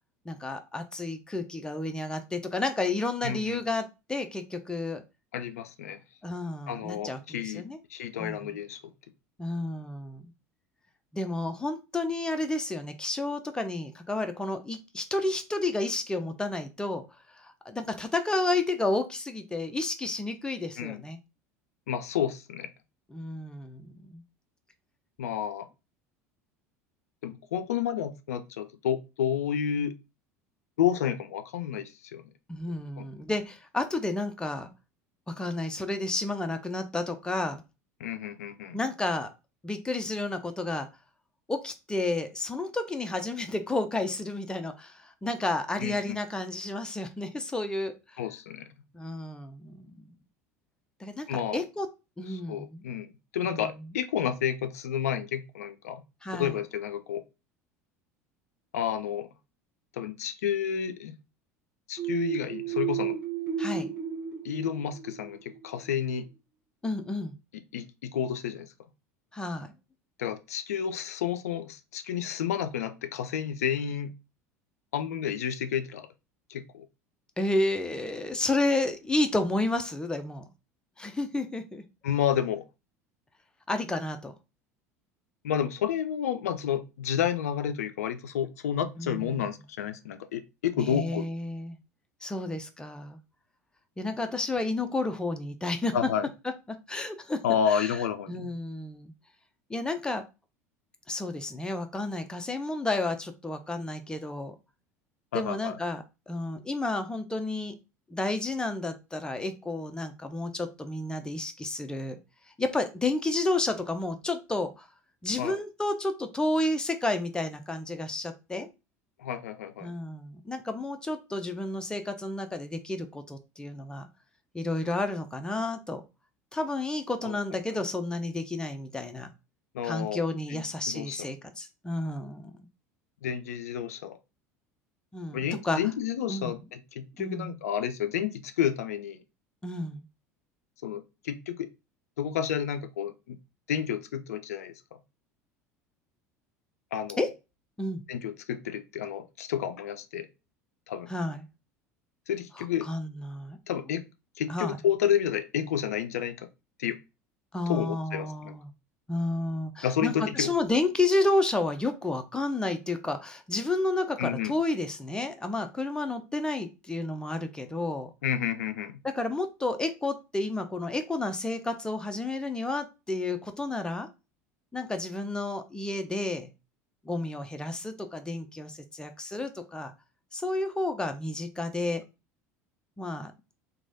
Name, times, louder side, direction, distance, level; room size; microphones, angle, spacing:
voice 1, 0.3-5.0 6.2-7.8 8.2-8.6 9.4-10.3 11.1-17.0 17.4-21.2 23.1-24.2 32.5-34.7 35.3-37.6 38.7-39.3 39.6-40.9 41.5-48.2 48.9-50.2 51.0-51.9 52.2-52.8 53.5-53.9 56.2-56.6 63.6-63.9 66.8-67.4 69.3-69.7 77.4-80.4 81.0-81.8 83.7-84.3 89.0-89.6 90.8-91.8 92.2-93.2 94.0-96.0 96.4-98.0 98.3-99.1 99.7-100.2 101.1-104.5 105.3-107.7 108.1-112.2 112.6-114.9 115.2-118.7 119.8-124.1 124.5-126.0 126.5-129.3 129.8-132.5 135.1-135.8 136.3-136.6 137.2-137.6 139.6-140.0 147.2-147.3 147.8-148.0 151.1-151.4 152.8-153.6 154.5-154.8 157.5-158.7 159.1-168.1 169.0-174.1 174.7-176.5 177.0-179.9 180.3-182.0 183.0-183.3, left 2 dB, 10° left, 0.5 m, -31 dB
voice 2, 3.2-3.6 5.3-6.0 6.7-8.8 20.8-21.0 21.9-22.7 25.2-25.7 27.2-29.9 30.8-32.2 33.0-33.1 38.0-38.8 45.8-46.2 48.2-48.7 51.3-51.6 52.5-56.0 56.3-57.2 58.7-59.3 59.9-61.1 61.9-63.2 64.4-66.3 67.7-68.7 70.2-74.1 74.9-76.1 76.5-76.9 82.0-82.6 85.4-91.3 95.9-96.3 97.4-98.5 105.3-105.8 115.4-115.6 119.2-119.9 127.2-127.4 127.7-127.8 129.7-130.2 130.5-131.2 133.2-134.2 135.3-139.2 140.8-141.7 142.2-143.4 143.7-144.7 146.9-147.2 148.1-150.3 150.9-151.1 152.3-152.9 153.7-154.0 154.4-156.5 156.8-157.0 157.7-158.6 159.8-160.5 164.2-164.5 168.2-169.0, left 9 dB, 75° left, 0.3 m, -30 dB
sound 1, 62.0-65.6, right 10 dB, 15° right, 0.8 m, -33 dB
3.0 x 2.2 x 2.5 m
figure-of-eight pair, 75°, 8 cm